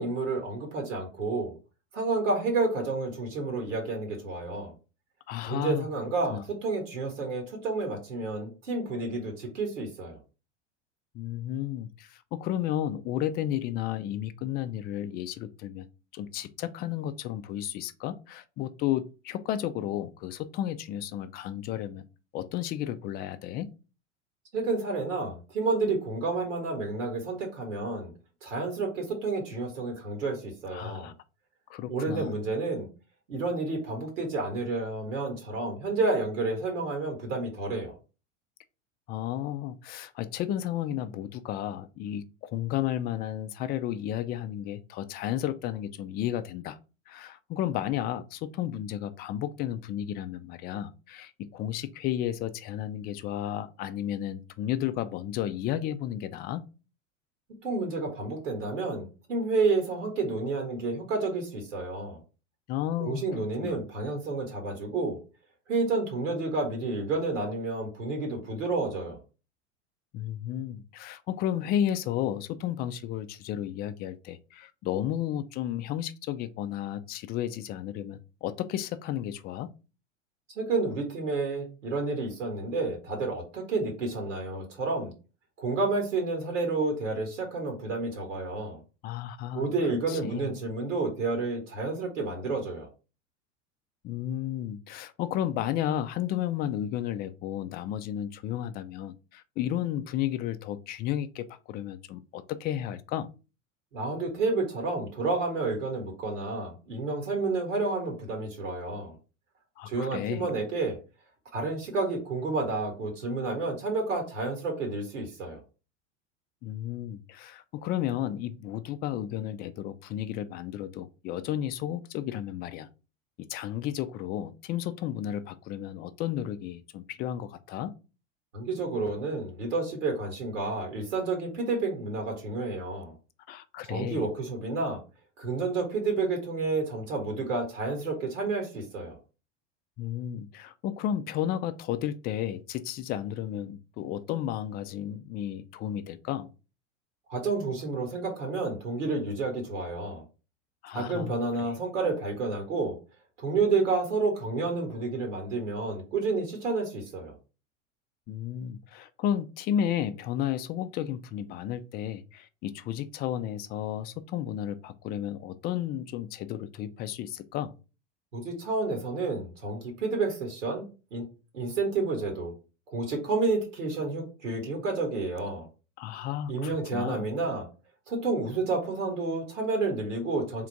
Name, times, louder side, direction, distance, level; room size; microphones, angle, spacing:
voice 1, 0.0-1.6 1.9-4.7 5.4-10.2 24.5-28.1 28.4-31.1 31.9-32.9 33.3-37.9 57.6-62.2 63.0-65.2 65.7-69.2 80.5-85.1 85.6-88.8 89.5-92.9 103.9-109.1 109.9-111.0 111.5-115.6 128.5-133.1 133.8-135.0 135.4-139.2 147.3-150.2 150.9-153.0 153.4-157.3 168.3-170.8 171.1-171.2 171.5-172.5 172.9-175.7 176.5-177.7 178.1-180.7, right 3 dB, 75° right, 1.5 m, -30 dB
voice 2, 5.3-5.9 6.3-6.4 11.1-15.9 16.1-22.0 22.3-23.7 30.7-31.1 31.7-32.3 39.1-46.8 47.1-56.6 62.7-63.2 63.6-63.8 70.1-79.7 89.0-89.7 90.1-90.5 94.0-103.3 109.8-110.5 116.6-122.9 123.4-127.9 133.5-134.2 140.0-146.5 150.8-151.4 158.3-167.7 176.0-177.3, left 11 dB, 25° left, 0.3 m, -33 dB
3.6 x 2.5 x 4.5 m
hypercardioid pair, 85°, 37 cm